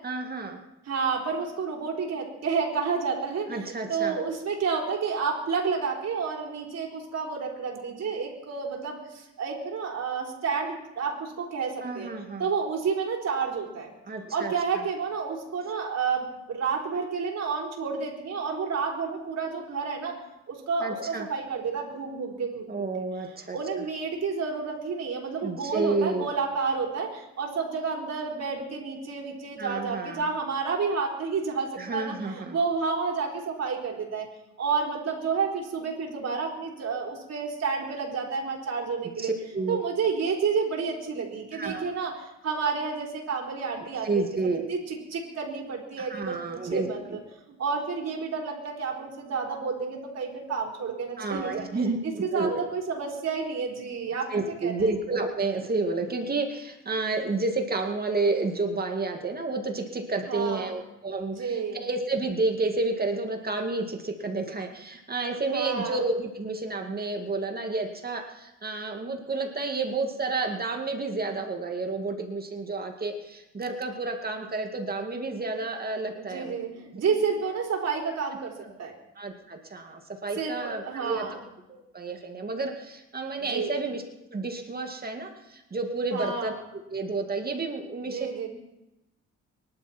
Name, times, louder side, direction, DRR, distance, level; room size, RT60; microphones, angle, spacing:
voice 1, 0.0-0.6 3.5-4.2 11.8-12.5 14.1-14.5 20.8-21.2 22.7-23.6 25.4-26.3 29.6-30.2 31.8-32.6 39.2-39.8 41.5-41.9 44.0-44.6 46.0-46.9 51.2-52.0 52.3-52.6 54.3-76.5 79.2-81.3 81.7-84.0 84.3-86.5 86.9-88.3, right 3 dB, 30° right, 4 dB, 2.2 m, -30 dB
voice 2, 0.9-12.1 12.4-13.9 14.3-20.2 20.5-22.9 23.5-34.3 34.6-39.3 39.7-44.3 44.7-47.2 47.5-54.3 54.6-54.8 60.3-60.7 61.3-61.8 65.5-66.0 76.1-79.0 80.4-81.4 83.4-83.7 86.1-86.5 88.0-88.5, right 5 dB, 55° right, 0 dB, 4.3 m, -30 dB
24.0 x 11.5 x 4.4 m, 0.92 s
cardioid pair, 90°, 30 cm